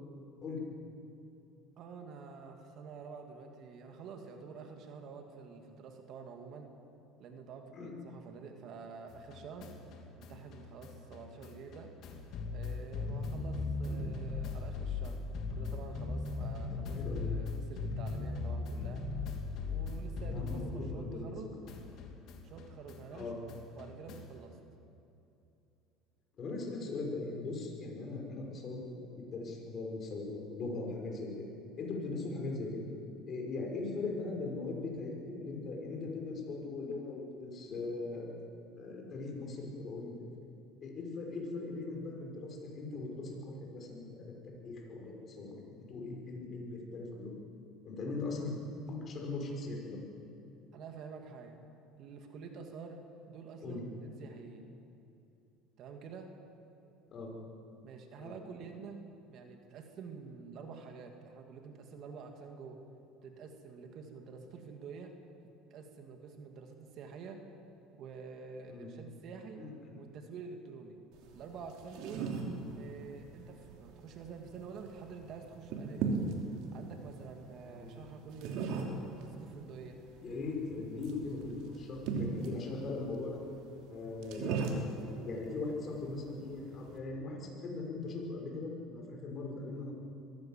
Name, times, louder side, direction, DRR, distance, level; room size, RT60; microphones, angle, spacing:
voice 1, 1.8-6.7 7.2-9.7 10.2-12.0 12.5-15.2 15.6-19.1 19.7-21.5 22.4-23.3 23.7-24.6 48.1-48.2 50.7-51.6 52.0-53.0 53.3-54.7 55.8-56.3 57.8-59.0 59.3-62.8 63.2-65.1 65.7-67.4 67.9-69.6 70.0-71.0 71.3-72.3 72.8-76.2 76.7-80.0, right 5 dB, 55° right, 4 dB, 2.5 m, -48 dB
sound 1, 9.1-21.4 21.7-24.4, left 3 dB, 60° left, 2.8 m, -39 dB
voice 2, 16.9-17.3 20.3-21.3 23.1-23.4 26.4-31.3 31.8-32.8 33.3-38.3 38.7-40.1 40.8-45.6 45.9-47.3 47.8-48.5 48.9-50.0 53.6-53.8 57.1-57.3 58.2-58.4 68.7-68.9 69.6-70.0 72.4-72.7 77.6-77.9 80.2-83.4 83.9-84.8 85.1-89.9, left 3 dB, 40° left, 0 dB, 5.7 m, -40 dB
sound 2, 71.1-87.0, right 4 dB, 70° right, 3.0 m, -40 dB
22.5 x 16.0 x 7.6 m, 2.7 s
supercardioid pair, 110°, 0 cm